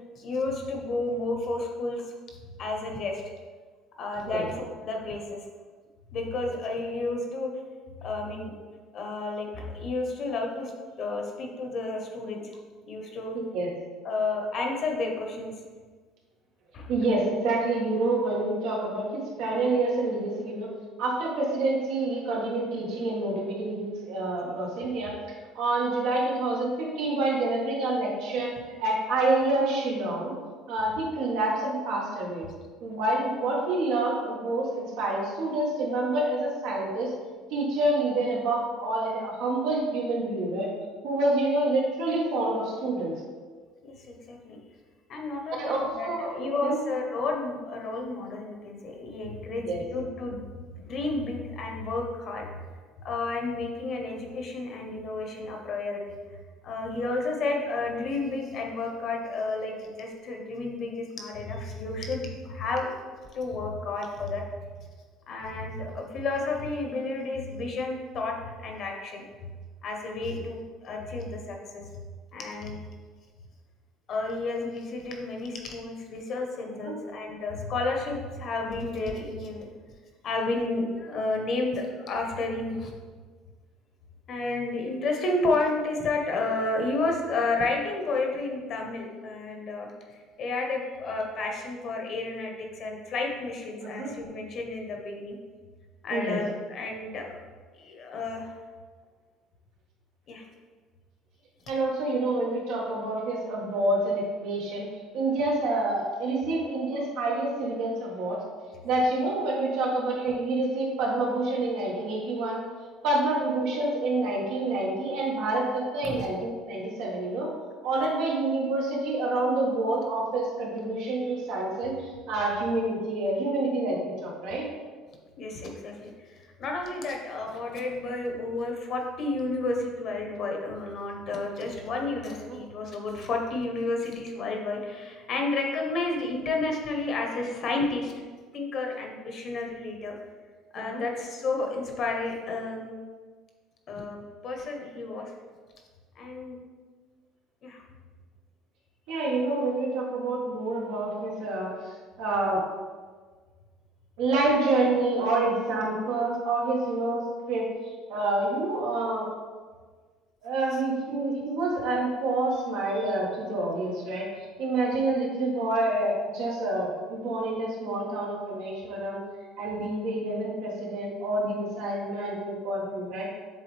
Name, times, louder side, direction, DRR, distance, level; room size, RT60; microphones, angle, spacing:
voice 1, 0.2-2.0 2.6-3.2 4.0-5.4 6.1-7.5 8.0-8.5 8.9-10.7 11.0-12.4 12.9-13.3 14.0-15.5 16.7-16.9 24.4-24.6 43.8-44.6 45.1-50.5 50.8-52.6 53.0-56.4 56.6-63.0 63.3-64.4 65.3-69.5 69.8-72.0 72.3-72.8 74.1-79.7 80.2-82.9 84.3-95.4 96.0-97.2 97.8-98.6 100.3-100.4 116.0-116.3 125.4-138.1 138.5-140.1 140.7-143.0 143.9-145.3 146.1-146.6 147.6-147.8, left 3 dB, 45° left, 2 dB, 1.0 m, -31 dB
voice 2, 16.9-19.1 19.4-20.7 21.0-25.1 25.5-28.5 28.8-30.3 30.7-32.5 32.8-37.1 37.5-40.7 41.0-43.1 45.6-46.3 46.6-46.8 49.5-49.8 76.7-76.9 93.8-94.1 96.1-96.4 101.7-104.9 105.1-108.4 108.8-112.6 113.0-117.5 117.8-124.6 132.5-132.6 140.8-141.0 149.1-151.7 152.2-152.6 154.2-157.7 158.1-159.2 160.4-164.3 164.6-169.2 169.6-173.3, right 2 dB, 75° right, -3 dB, 1.7 m, -27 dB
7.5 x 3.7 x 3.4 m, 1.5 s
cardioid pair, 130°, 0 cm